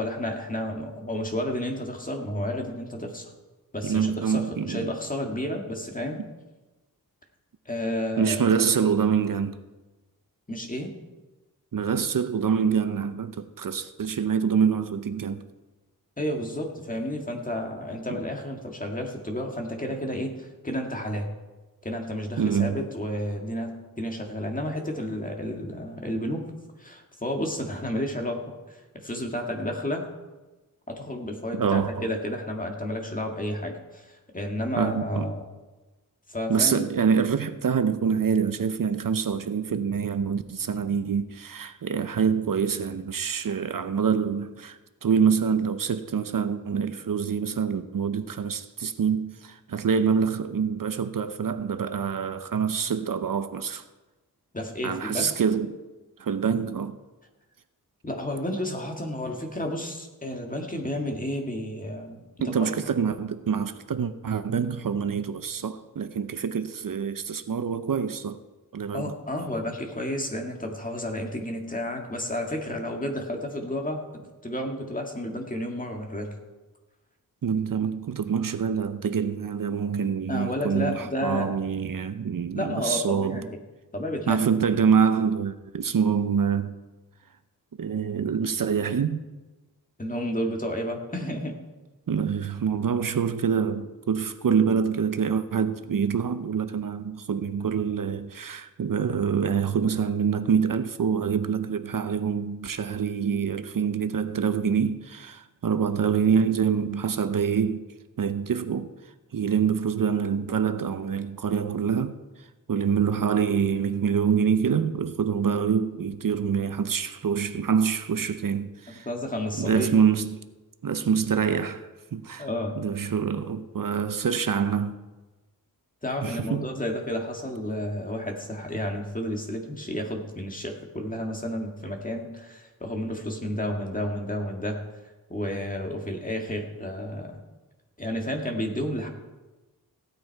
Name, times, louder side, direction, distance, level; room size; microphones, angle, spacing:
voice 1, 0.0-3.3 3.7-6.2 7.7-8.4 10.5-10.9 16.2-21.3 21.8-26.4 26.8-30.1 30.9-35.5 36.3-36.9 54.5-55.3 58.0-62.6 68.9-76.3 80.3-81.5 82.6-83.6 83.9-84.4 90.0-91.6 105.9-106.0 119.1-119.9 122.4-122.8 126.0-134.8 135.3-137.4 138.0-139.1, left 1 dB, 20° left, 1.9 m, -31 dB
voice 2, 3.8-4.9 8.2-9.6 11.7-15.5 18.1-18.2 22.4-22.9 31.6-32.1 34.8-35.3 36.5-53.8 54.8-55.8 56.2-57.0 62.4-68.4 68.7-69.1 77.4-83.4 84.3-86.7 87.8-89.3 92.1-107.8 108.2-108.9 109.3-112.2 112.7-119.1 119.6-120.3 120.8-122.5 122.8-125.0 126.2-126.7, right 7 dB, 65° right, 0.7 m, -26 dB
16.0 x 9.3 x 4.6 m
wide cardioid pair, 105°, 36 cm